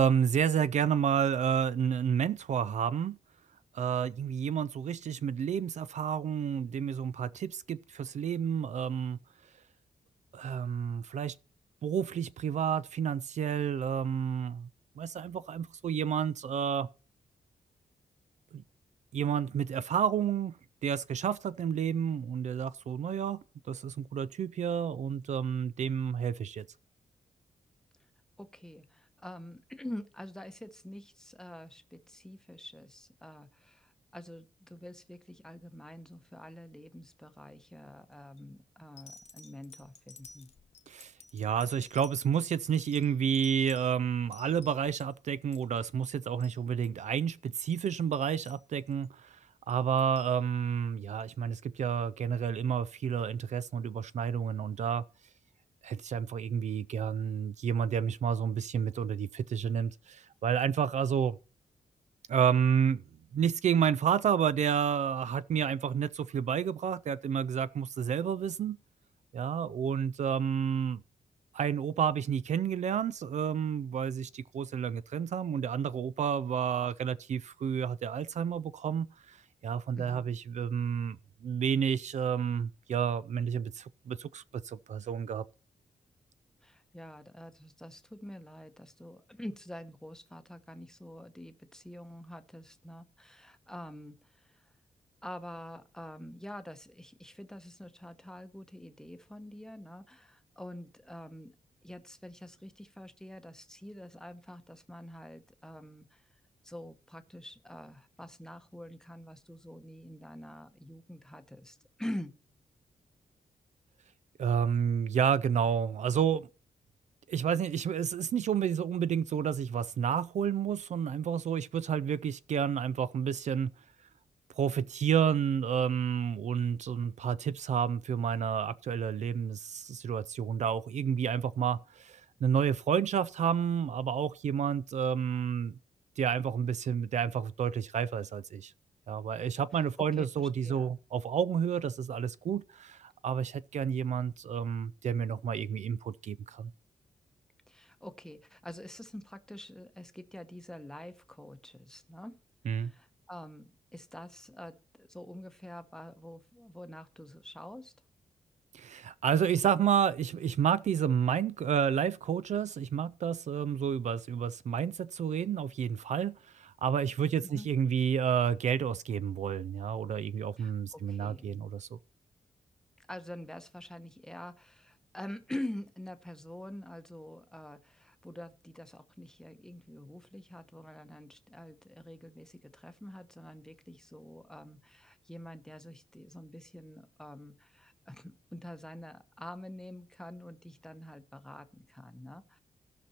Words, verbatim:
Ähm, sehr, sehr gerne mal, äh, 'n 'n Mentor haben. Äh, irgendwie jemand so richtig mit Lebenserfahrung, der mir so 'n paar Tipps gibt fürs Leben, ähm ähm, vielleicht beruflich, privat, finanziell, ähm, weißt du, einfach einfach so jemand äh jemand mit Erfahrung, der es geschafft hat im Leben und der sagt so: „Na ja, das ist 'n guter Typ hier und, ähm, dem helfe ich jetzt.“ Okay, ähm, also da ist jetzt nichts, äh, Spezifisches. Äh, also du willst wirklich allgemein so für alle Lebensbereiche, ähm, äh, 'n Mentor finden. Ja, also ich glaube, es muss jetzt nicht irgendwie, ähm, alle Bereiche abdecken oder es muss jetzt auch nicht unbedingt einen spezifischen Bereich abdecken. Aber, ähm, ja, ich meine, es gibt ja generell immer viele Interessen und Überschneidungen und da hätte ich einfach irgendwie gern jemand, der mich mal so 'n bisschen mit unter die Fittiche nimmt. Weil einfach also, ähm, nichts gegen meinen Vater, aber der hat mir einfach nicht so viel beigebracht. Der hat immer gesagt: „Musst du selber wissen“, ja? Und, ähm, einen Opa habe ich nie kennengelernt, ähm, weil sich die Großeltern getrennt haben und der andere Opa war relativ früh hat der Alzheimer bekommen. Ja, von daher Mhm. habe ich, ähm, wenig, ähm, ja, männliche Bezug Bezugs Bezugspersonen gehabt. Ja, d äh, das das tut mir leid, dass du zu deinem Großvater gar nicht so die Beziehung hattest, ne? Ähm, aber, ähm, ja, das ich ich finde, das ist 'ne total gute Idee von dir, ne? Und, ähm, jetzt, wenn ich das richtig verstehe, das Ziel ist einfach, dass man halt, ähm, so praktisch, äh, was nachholen kann, was du so nie in deiner Jugend hattest. Ähm, ja, genau. Also, ich weiß nicht, ich es ist nicht unbedingt so unbedingt so, dass ich was nachholen muss, sondern einfach so, ich würde halt wirklich gern einfach 'n bisschen profitieren, ähm, und so 'n paar Tipps haben für meine aktuelle Lebenssituation, da auch irgendwie einfach mal 'ne neue Freundschaft haben, aber auch jemand, ähm, der einfach 'n bisschen der einfach deutlich reifer ist als ich. Ja, weil ich habe meine Freunde Okay, so die verstehe. so auf Augenhöhe, das ist alles gut, aber ich hätte gern jemand, ähm, der mir noch mal irgendwie Input geben kann. Okay, also ist es 'n praktisch äh, es gibt ja diese Life-Coaches, ne? Mhm. Ähm, ist das, äh, so ungefähr wa wo wonach du so schaust? Also, ich sage mal, ich ich mag diese Mind äh, Life-Coaches. Ich mag das, ähm, so übers übers Mindset zu reden, auf jeden Fall. Aber ich würde jetzt nicht Mhm. irgendwie, äh, Geld ausgeben wollen, ja, oder irgendwie auf 'n Seminar Okay. gehen oder so. Also, dann wär's wahrscheinlich eher, ähm, 'ne Person, also, äh, wo da die das auch nicht ja irgendwie beruflich hat, wo man dann dann st halt regelmäßige Treffen hat, sondern wirklich so, ähm, jemand, der sich de so 'n bisschen, ähm, unter seine Arme nehmen kann und dich dann halt beraten kann, ne?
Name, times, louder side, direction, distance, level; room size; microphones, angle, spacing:
voice 1, 0.0-3.2 3.7-9.2 10.3-11.3 11.8-14.7 15.0-16.9 18.5-18.6 19.1-20.6 20.8-26.6 40.9-49.4 49.7-55.0 55.8-61.4 62.3-63.0 63.3-68.8 69.3-71.0 71.5-81.2 81.4-85.4 114.4-116.5 117.3-123.7 124.6-135.7 136.2-138.7 139.1-146.7 152.7-152.9 158.7-172.0, right 8 dB, 60° right, 0.4 m, -30 dB
voice 2, 28.4-40.5 79.9-80.3 86.6-94.7 95.2-101.5 101.8-106.3 106.6-112.3 139.7-141.0 147.7-152.4 152.7-157.9 167.4-167.7 170.6-171.6 173.1-192.6, left 1 dB, 5° left, 0.9 m, -46 dB
sound 1, 38.4-38.5 39.0-45.1 45.4-45.8 46.0-46.2 46.4-46.6 46.8-47.0 47.5-49.1 49.7-50.3 51.2-51.3, left 5 dB, 50° left, 1.1 m, -54 dB
16.0 x 5.9 x 4.3 m
wide cardioid pair, 160°, 14 cm